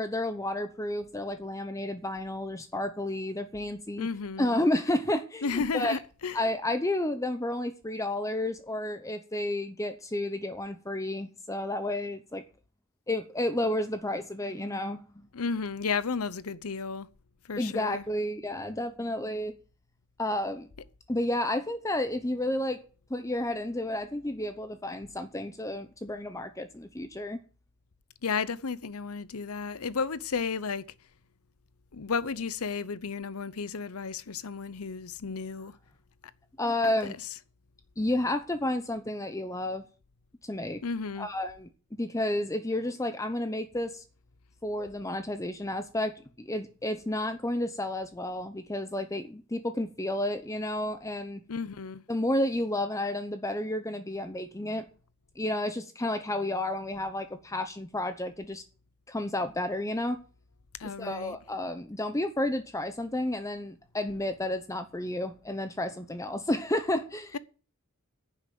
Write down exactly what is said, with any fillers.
They're waterproof. They're like laminated vinyl. They're sparkly. They're fancy. Mm-hmm. Um, but I, I do them for only three dollars, or if they get two, they get one free. So that way it's like, it, it lowers the price of it, you know? Mm-hmm. Yeah, everyone loves a good deal, for exactly. sure. Exactly. Yeah, definitely. Um, but yeah, I think that if you really like put your head into it, I think you'd be able to find something to, to bring to markets in the future. Yeah, I definitely think I want to do that. What would say, like, what would you say would be your number one piece of advice for someone who's new at um, this? You have to find something that you love to make. Mm-hmm. Um, because if you're just like, I'm going to make this for the monetization aspect, it, it's not going to sell as well, because like they people can feel it, you know, and mm-hmm. the more that you love an item, the better you're going to be at making it. You know, it's just kind of like how we are when we have like a passion project, it just comes out better, you know? Oh, so right. um, don't be afraid to try something and then admit that it's not for you and then try something else.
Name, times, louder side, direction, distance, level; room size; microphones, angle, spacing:
voice 1, 0.0-4.1 4.4-6.0 6.3-12.4 13.1-15.2 17.6-19.5 20.2-20.7 21.1-22.8 23.1-27.4 36.6-37.1 38.0-39.9 40.4-40.8 41.2-41.7 42.0-44.0 44.6-51.4 52.1-54.8 55.4-58.6 59.1-60.2 60.8-67.4, left 1 dB, 15° left, 0.8 m, -31 dB
voice 2, 4.0-4.5 5.4-6.4 15.3-17.1 17.5-18.0 28.2-30.8 31.9-35.7 36.8-37.1 40.8-41.3 51.5-52.0 60.8-61.4, left 5 dB, 90° left, 0.8 m, -33 dB
10.0 x 7.4 x 9.3 m
head